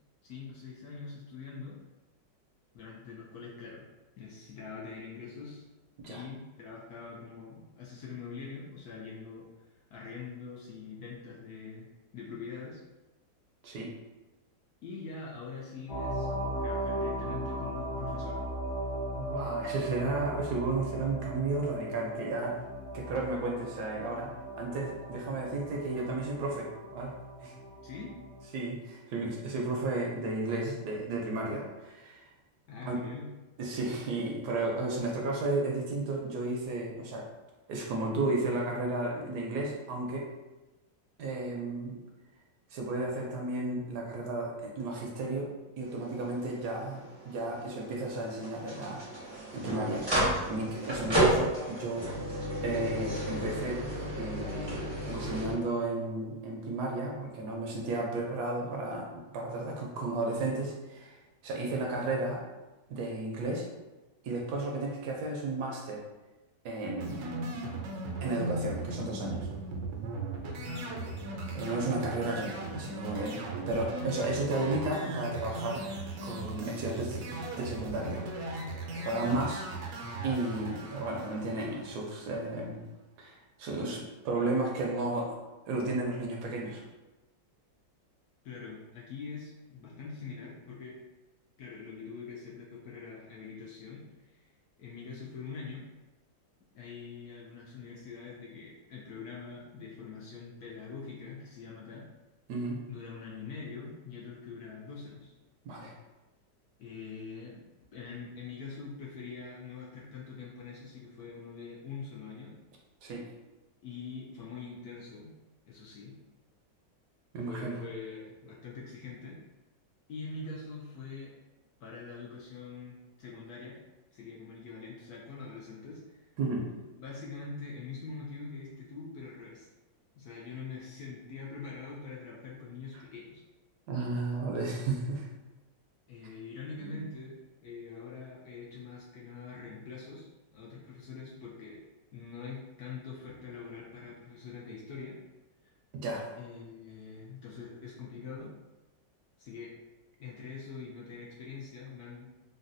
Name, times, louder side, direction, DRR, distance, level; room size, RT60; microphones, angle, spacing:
voice 1, 0.2-1.8 2.7-3.8 4.2-5.6 6.1-9.5 9.9-12.8 14.8-16.3 16.6-18.4 27.8-28.1 32.7-33.3 70.5-71.2 88.4-91.0 91.6-94.5 94.8-95.8 96.7-102.1 102.9-105.3 106.8-107.6 107.9-112.6 113.8-115.3 115.6-116.1 117.4-119.4 120.1-121.3 121.8-123.8 124.1-126.2 127.0-129.7 130.1-133.4 136.1-140.3 140.5-141.8 142.1-145.2 146.3-148.5 149.4-149.7 150.2-152.3, left 5 dB, 70° left, -4 dB, 0.9 m, -44 dB
sound 1, 15.9-28.4, equal, 50° left, 1.6 m, -37 dB
voice 2, 19.2-22.6 22.9-24.3 24.5-27.1 27.4-27.6 28.5-32.3 32.9-33.0 33.6-37.3 37.7-40.3 41.2-42.0 42.7-45.5 45.8-49.0 49.5-50.0 50.5-52.2 52.6-61.2 61.4-62.4 62.9-63.7 64.2-66.0 66.6-67.3 68.2-69.5 71.5-73.4 73.7-75.8 76.2-77.2 77.6-78.8 79.0-79.6 80.2-82.8 83.2-85.3 85.7-86.8 102.5-102.8 105.6-105.9 113.0-113.2 117.3-117.8 126.4-126.6 132.9-133.0 133.9-135.3 136.8-136.9 146.0-146.3, right 2 dB, 70° right, -1 dB, 1.1 m, -33 dB
tcr soundscape hcfr cléa-marie, 45.8-55.5, right 1 dB, 25° right, 0.5 m, -33 dB
sound 2, 67.0-82.3, right 2 dB, 90° right, 1.3 m, -38 dB
3.9 x 2.2 x 2.5 m, 1.1 s
omnidirectional pair, 1.9 m